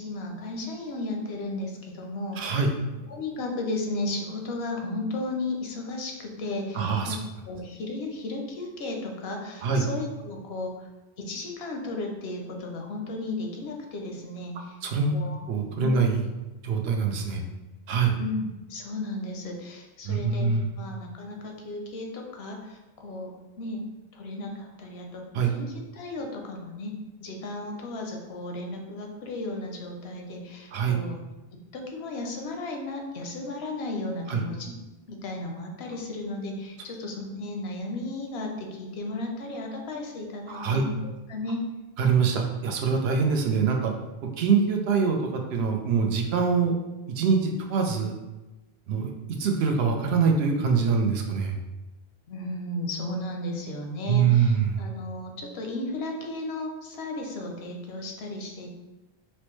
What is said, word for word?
今、会社員をやってるんですけども、はい。とにかくですね、仕事が本当に忙しくて、ああ、なんかそうなんこう、昼昼休憩とか、はい。そういうのをこう、いちじかん取るっていうことがほんとにできなくてですね、それも結こ構取れなううん。い状態なんですね。はい。うん、そうなんです。うーそれで、ん。まあ、なかなか休憩とか、こう、ね、取れなかったり、あとはい。緊急対応とかもね、時間を問わずこう連絡が来るような状態で、はい。こう、一時も休まらいな休まらないようなはい。気持ちみたいのもあったりするので、ちょっとその辺悩みがあって聞いてもらったり、アドバイスいただいはい。てもいいですかね？分かりました。いや、それは大変ですね。なんか、こう緊急対応とかっていうのは、もう時間をいちにち問わず、あの、いつ来るか分からないという感じなんですかね？うーん、そうなんですようーね。ん。あの、ちょっとインフラ系のサービスを提供したりして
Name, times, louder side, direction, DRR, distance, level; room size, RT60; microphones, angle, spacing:
voice 1, 0.0-2.6 3.1-7.2 7.5-10.9 11.2-14.8 15.1-15.4 15.7-16.1 18.2-20.5 20.8-23.8 24.1-25.2 25.5-26.9 27.2-31.2 31.5-34.7 35.1-41.0 41.3-41.7 52.3-58.7, left 2 dB, 80° left, 2 dB, 0.9 m, -34 dB
voice 2, 2.3-2.7 6.7-7.2 9.6-9.8 14.8-15.1 15.5-16.1 16.6-17.4 17.9-18.1 20.0-20.7 25.3-25.5 30.7-31.0 34.3-34.4 40.5-40.8 42.0-43.9 44.4-45.2 45.5-46.7 47.2-48.1 48.9-49.1 49.4-51.5 54.1-54.8, right 5 dB, 80° right, 2 dB, 0.8 m, -24 dB
4.3 x 2.0 x 3.0 m, 1.1 s
omnidirectional pair, 1.0 m